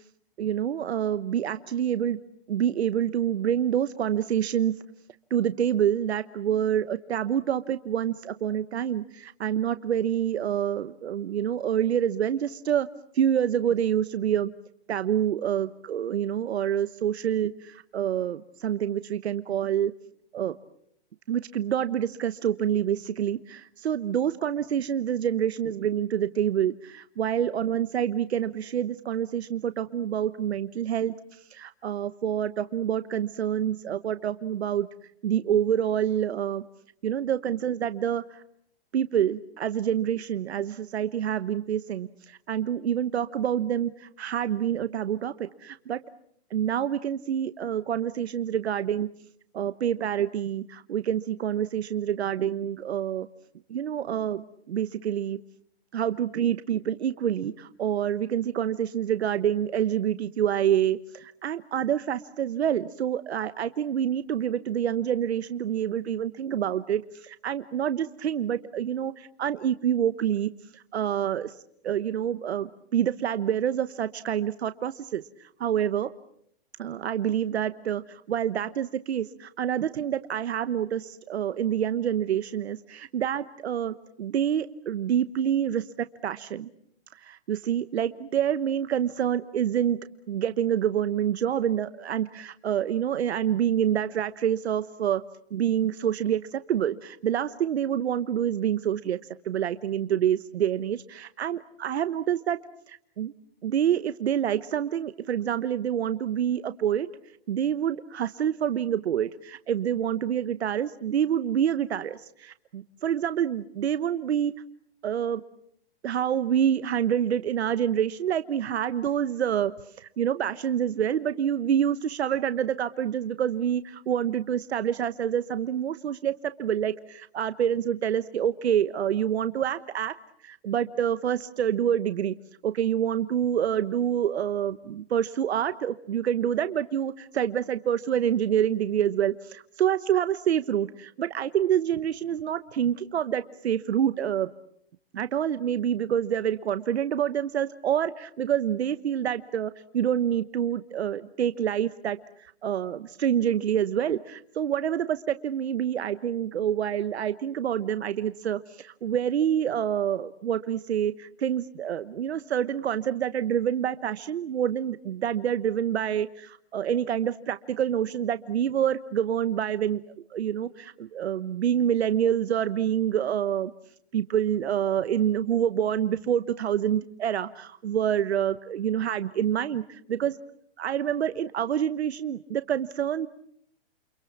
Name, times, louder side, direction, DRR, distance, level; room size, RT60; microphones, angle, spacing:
voice 1, 0.4-2.2 2.5-4.7 5.3-12.9 13.1-14.5 14.9-19.9 20.3-20.5 21.3-31.1 31.5-34.9 35.2-36.6 37.0-38.4 38.9-46.0 46.5-49.1 49.5-53.3 53.7-55.4 55.9-71.5 71.8-75.2 75.6-76.1 76.8-85.8 86.2-86.7 87.2-90.0 90.3-95.2 95.5-99.2 99.4-102.6 102.9-103.3 103.6-107.1 107.5-114.5 115.0-115.4 116.0-119.7 120.0-126.3 126.6-130.1 130.4-132.3 132.6-144.5 145.1-170.0 170.3-173.7 174.1-180.4 180.8-183.3, right 9 dB, 85° right, 12 dB, 1.2 m, -27 dB
29.5 x 26.0 x 7.3 m, 0.71 s
hypercardioid pair, 175°, 31 cm